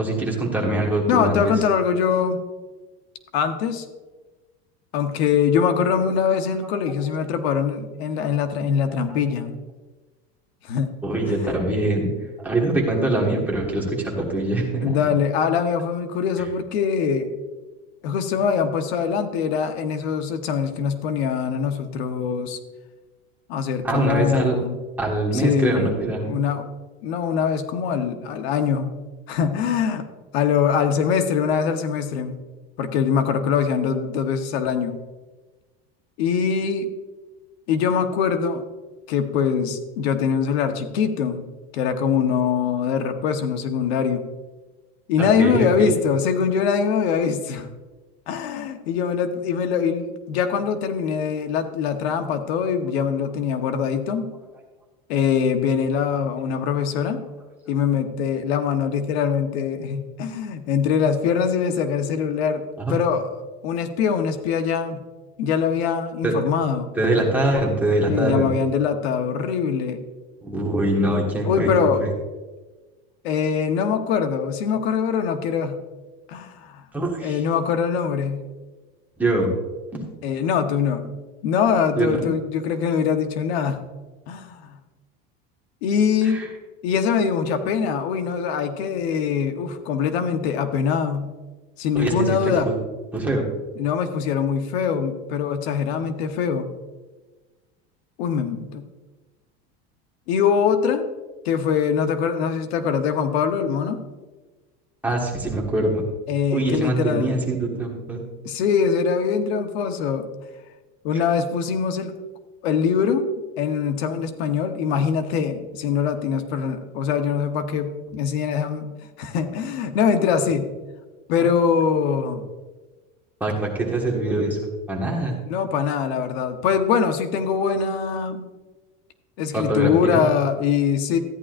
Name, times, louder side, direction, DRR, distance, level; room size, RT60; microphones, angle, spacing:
voice 1, 0.0-1.5 7.0-7.3 9.1-9.2 11.0-12.1 12.4-15.0 23.8-24.6 25.0-26.4 45.2-45.9 62.8-62.9 66.2-66.3 66.9-68.5 70.4-72.1 76.9-77.4 79.2-79.5 79.9-80.0 81.9-82.2 86.2-86.5 91.9-92.7 93.1-93.4 105.0-106.0 106.5-108.2 123.4-125.3 129.5-130.2, right 2 dB, 5° right, -2 dB, 1.6 m, -23 dB
voice 2, 1.0-2.4 3.3-3.9 4.9-9.5 10.6-10.9 11.3-11.6 14.8-17.3 18.0-22.6 23.5-24.8 25.3-25.9 26.2-26.7 27.0-28.9 29.3-30.0 30.3-32.3 32.8-35.0 36.2-36.9 37.7-38.6 39.1-41.5 41.7-44.2 45.1-47.7 48.3-54.3 55.1-57.2 57.7-62.6 62.9-63.3 63.6-65.0 65.4-66.9 68.1-70.0 71.5-72.0 73.2-75.8 76.3-76.8 77.2-78.4 80.2-81.0 81.4-83.8 84.3-84.8 85.8-86.4 86.8-91.3 91.8-92.7 93.8-96.7 98.2-98.8 100.3-101.1 101.4-104.0 106.3-107.3 108.4-110.3 111.0-112.1 112.6-113.3 113.6-118.9 119.2-120.7 121.3-122.4 125.5-128.4 129.4-131.2, left 7 dB, 80° left, 8 dB, 1.0 m, -23 dB
14.0 x 9.8 x 2.6 m, 1.2 s
supercardioid pair, 160°, 31 cm